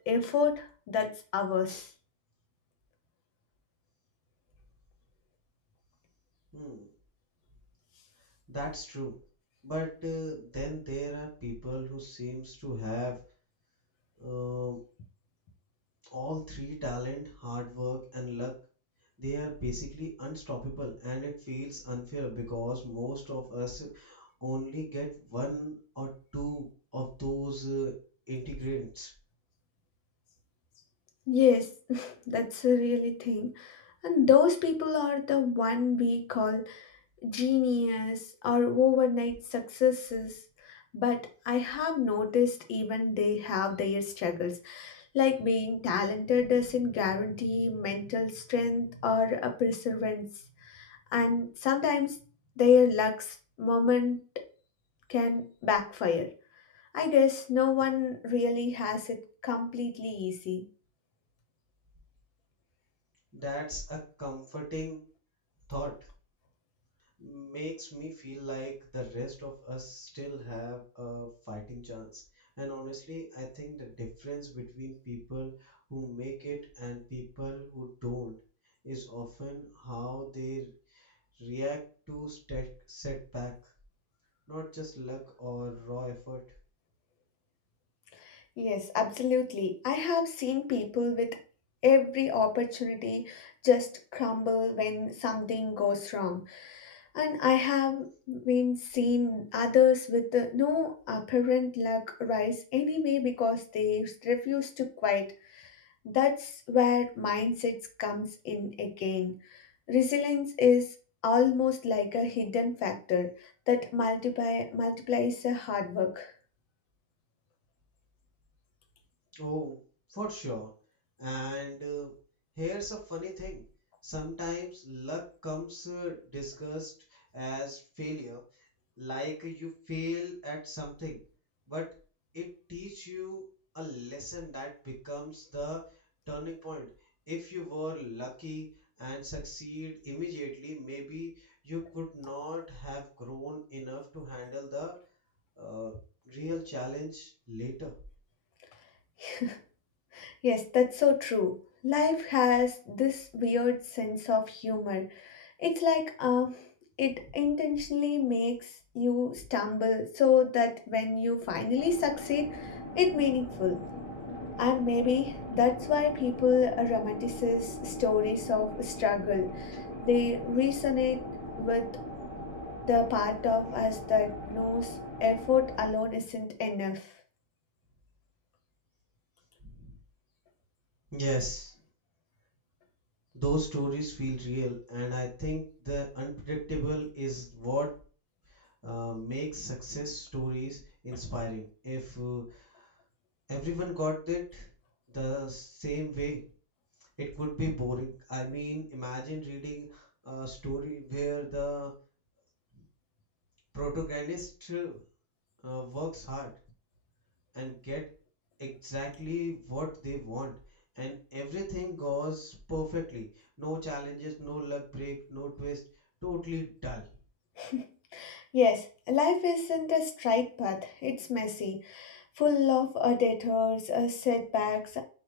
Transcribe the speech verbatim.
effort that's ours. Hmm, that's true. But uh, then there are people who seems to have um all three: talent, hard work, and luck. They are basically unstoppable, and it feels unfair because most of us only get one or two of those uh, integrants. Yes, that's a really thing. And those people are the one we call genius or overnight successes. But I have noticed even they have their struggles. Like being talented doesn't guarantee mental strength or a perseverance. And sometimes their luck's moment can backfire. I guess no one really has it completely easy. That's a comforting thought. Makes me feel like the rest of us still have a fighting chance. And honestly, I think the difference between people who make it and people who don't is often how they react to st- setback, not just luck or raw effort. Yes, absolutely. I have seen people with every opportunity just crumble when something goes wrong. And I have been seen others with the no apparent luck rise anyway because they refuse to quit. That's where mindsets comes in again. Resilience is almost like a hidden factor that multiply multiplies the hard work. Oh, for sure. And uh, here's a funny thing. Sometimes luck comes uh, discussed as failure, like you fail at something, but it teach you a lesson that becomes the turning point. If you were lucky and succeed immediately, maybe you could not have grown enough to handle the uh, real challenge later. Yes, that's so true. Life has this weird sense of humor. It's like uh, it intentionally makes you stumble so that when you finally succeed, it's meaningful. And maybe that's why people romanticize stories of struggle. They resonate with the part of us that knows effort alone isn't enough. Yes, those stories feel real, and I think the unpredictable is what uh, makes success stories inspiring. If uh, everyone got it the same way, it would be boring. I mean, imagine reading a story where the protagonist uh, works hard and get exactly what they want, and everything goes perfectly. No challenges, no luck break, no twist, totally dull. Yes, life isn't a straight path, it's messy, full of uh, detours, uh, setbacks,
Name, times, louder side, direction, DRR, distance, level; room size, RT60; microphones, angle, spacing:
voice 1, 0.1-1.9 31.3-36.9 37.2-40.4 40.7-50.2 50.7-52.1 52.6-54.2 55.1-56.3 56.9-59.2 59.4-60.6 88.2-91.4 91.8-105.2 105.5-105.7 106.0-109.3 109.9-110.9 111.2-113.3 113.7-116.3 149.2-149.6 150.1-151.5 151.8-156.7 157.0-163.8 164.6-171.2 171.6-171.9 172.8-177.1 217.6-217.8 218.1-225.0, left 6 dB, 80° left, 6 dB, 1.5 m, -28 dB
voice 2, 6.5-6.9 8.5-9.1 9.6-13.2 14.2-14.8 16.1-18.5 19.2-26.7 26.9-27.9 28.3-29.1 63.3-65.0 65.7-65.9 67.2-72.2 72.6-78.3 78.8-81.8 82.1-83.5 84.5-86.4 119.3-119.8 120.1-120.7 121.2-122.1 122.6-123.6 124.0-128.4 129.0-131.2 131.7-131.8 132.3-133.4 133.7-135.8 136.3-136.9 137.3-138.7 139.0-144.9 145.6-145.9 146.2-147.9 172.3-172.4 172.8-172.9 179.6-180.0 181.1-181.7 183.3-187.9 188.5-192.9 193.5-194.7 195.1-196.4 197.2-201.9 203.7-205.0 205.6-206.5 207.5-208.0 208.6-210.5 210.9-215.8 216.2-217.1, equal, 15° right, -4 dB, 1.1 m, -37 dB
sound 1, 161.7-175.9, left 1 dB, 25° left, 0.7 m, -40 dB
5.1 x 3.1 x 3.1 m, 0.38 s
omnidirectional pair, 2.1 m